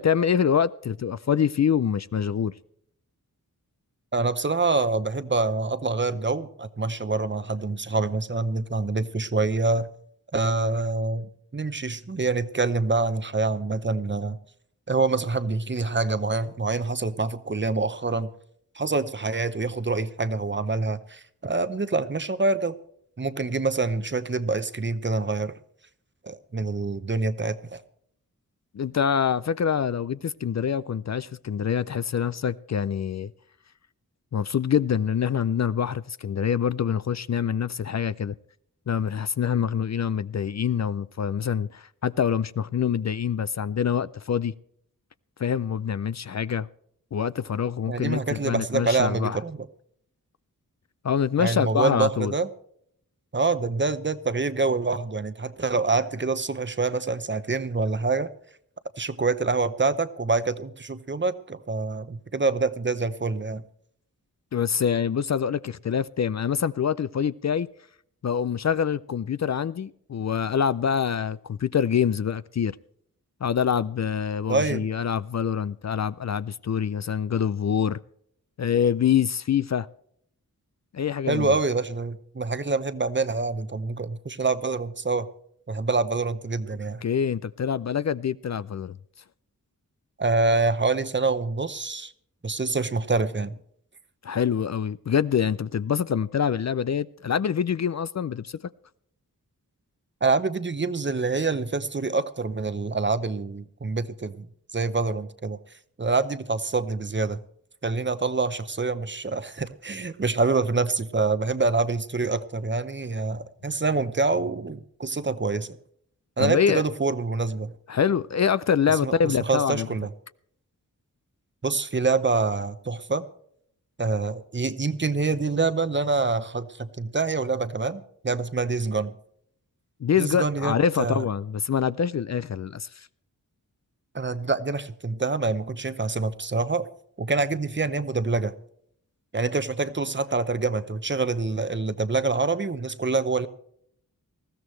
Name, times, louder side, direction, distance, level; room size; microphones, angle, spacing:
voice 1, 0.0-2.5 28.7-33.3 34.3-38.3 38.9-44.5 45.4-46.7 47.1-49.4 51.0-52.3 64.5-67.7 68.2-72.8 73.4-78.0 78.6-79.9 80.9-81.6 87.0-89.0 94.2-98.6 116.4-116.8 117.9-119.9 130.0-133.1, left 7 dB, 50° left, 0.4 m, -25 dB
voice 2, 4.1-9.9 10.3-11.3 11.5-14.4 14.9-18.3 18.7-22.8 23.2-25.5 26.2-27.8 47.9-49.6 51.4-52.5 53.3-58.3 59.0-63.6 74.5-74.9 81.3-85.3 85.7-87.0 90.2-92.1 92.4-93.5 100.2-104.5 104.7-105.6 106.0-107.4 107.8-115.8 116.4-117.7 119.0-120.1 121.6-123.3 124.0-129.1 130.2-131.2 134.1-136.9 137.2-138.5 139.3-143.5, right 3 dB, 30° right, 0.8 m, -26 dB
20.0 x 14.5 x 3.2 m
wide cardioid pair, 65°, 35 cm